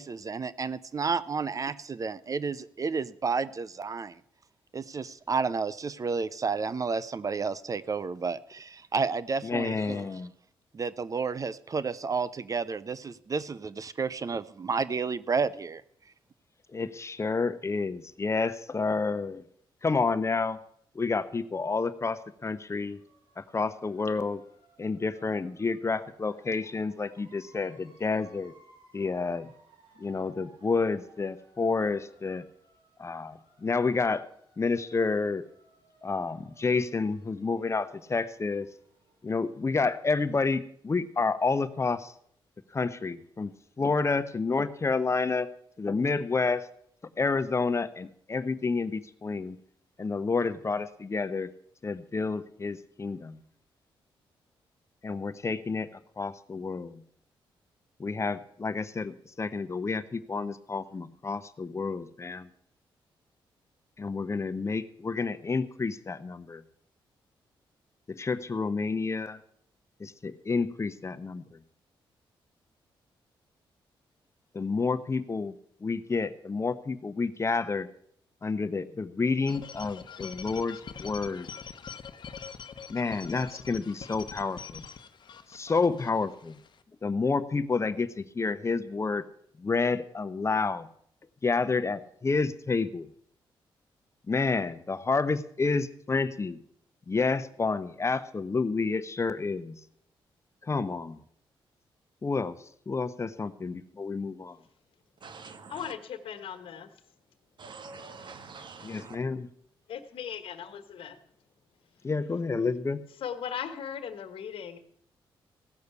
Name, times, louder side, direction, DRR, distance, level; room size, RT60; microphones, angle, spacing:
voice 1, 0.0-4.2 4.7-10.1 10.7-15.8, right 5 dB, 40° right, 17 dB, 0.6 m, -31 dB
voice 2, 9.4-10.3 16.7-19.4 19.8-20.6 20.9-23.0 23.4-24.4 24.8-28.5 28.9-29.5 30.0-32.4 33.0-34.3 34.6-35.4 36.0-38.7 39.2-42.1 42.7-45.5 45.8-46.7 47.2-49.6 50.0-51.5 51.8-53.4 55.0-55.9 56.2-57.0 58.0-62.5 64.0-66.6 68.1-69.4 70.0-71.4 74.5-75.5 75.8-77.9 78.4-81.5 82.9-84.8 85.5-86.6 87.0-89.2 89.6-90.9 91.4-93.1 94.3-96.6 97.1-99.8 100.6-101.2 102.2-102.6 102.9-104.6 108.8-109.4 112.0-113.0, left 4 dB, 30° left, 13 dB, 0.9 m, -29 dB
sound 1, 22.9-40.3, right 2 dB, 85° right, 6.8 m, -62 dB
sound 2, 79.5-86.8, left 6 dB, 55° left, 1.1 m, -44 dB
voice 3, 105.2-105.9 107.6-109.2, right 4 dB, 60° right, 10 dB, 1.5 m, -46 dB
voice 4, 105.7-106.9 109.9-111.2 113.2-114.8, left 8 dB, 75° left, 9 dB, 1.4 m, -38 dB
16.0 x 6.6 x 8.2 m, 0.67 s
cardioid pair, 80°, 9 cm